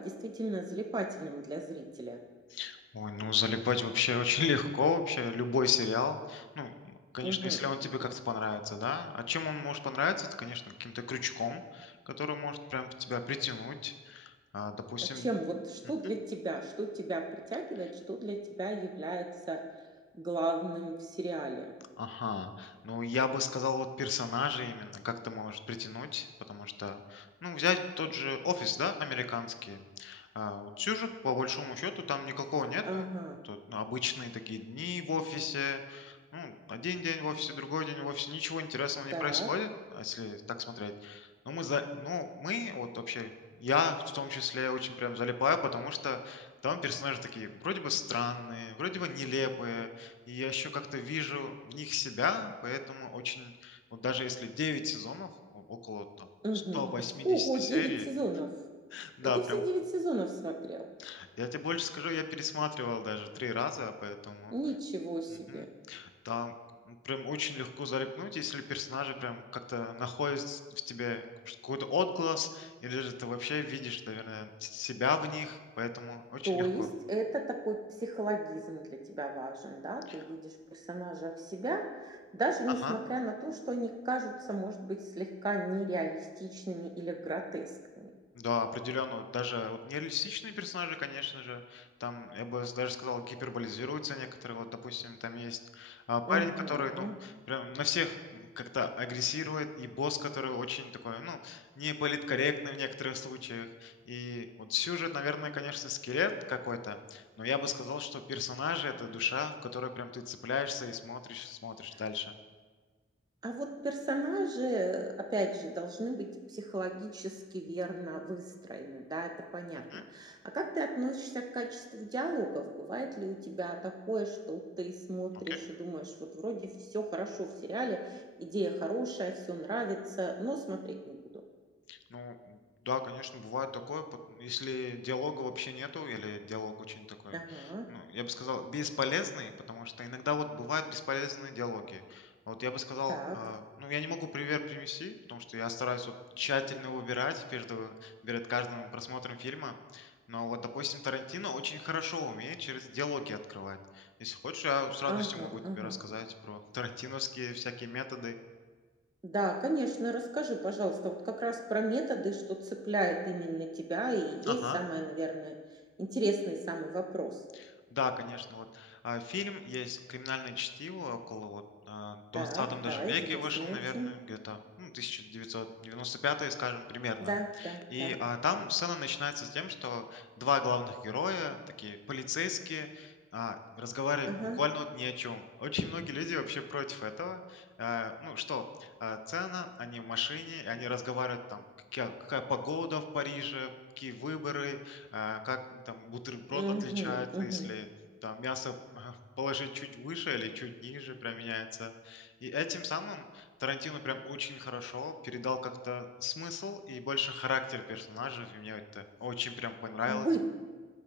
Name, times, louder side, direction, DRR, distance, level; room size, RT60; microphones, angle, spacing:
voice 1, 0.0-2.2 7.2-7.9 15.2-19.6 20.1-21.7 32.8-33.4 39.1-39.5 56.4-56.8 57.2-58.5 59.2-60.9 64.5-65.7 76.4-87.7 88.0-88.1 96.3-97.1 113.4-131.2 137.3-137.9 143.1-143.4 155.1-155.9 159.2-165.5 166.0-167.4 172.3-174.1 177.2-178.1 184.3-184.6 196.5-197.7 210.1-210.5, right 1 dB, 20° right, 5 dB, 0.5 m, -35 dB
voice 2, 2.5-15.3 22.0-33.1 33.4-43.3 43.6-56.3 56.5-58.1 58.9-59.6 61.0-64.5 65.5-66.5 66.9-76.9 80.1-80.2 82.8-83.0 88.4-112.3 119.9-120.0 125.3-125.6 131.9-132.6 132.9-158.4 164.5-164.8 167.9-171.6 171.9-177.3 177.6-191.6 191.9-193.7 194.0-197.9 198.2-210.3, left 6 dB, 75° left, 11 dB, 0.4 m, -35 dB
9.1 x 5.2 x 2.9 m, 1.4 s
head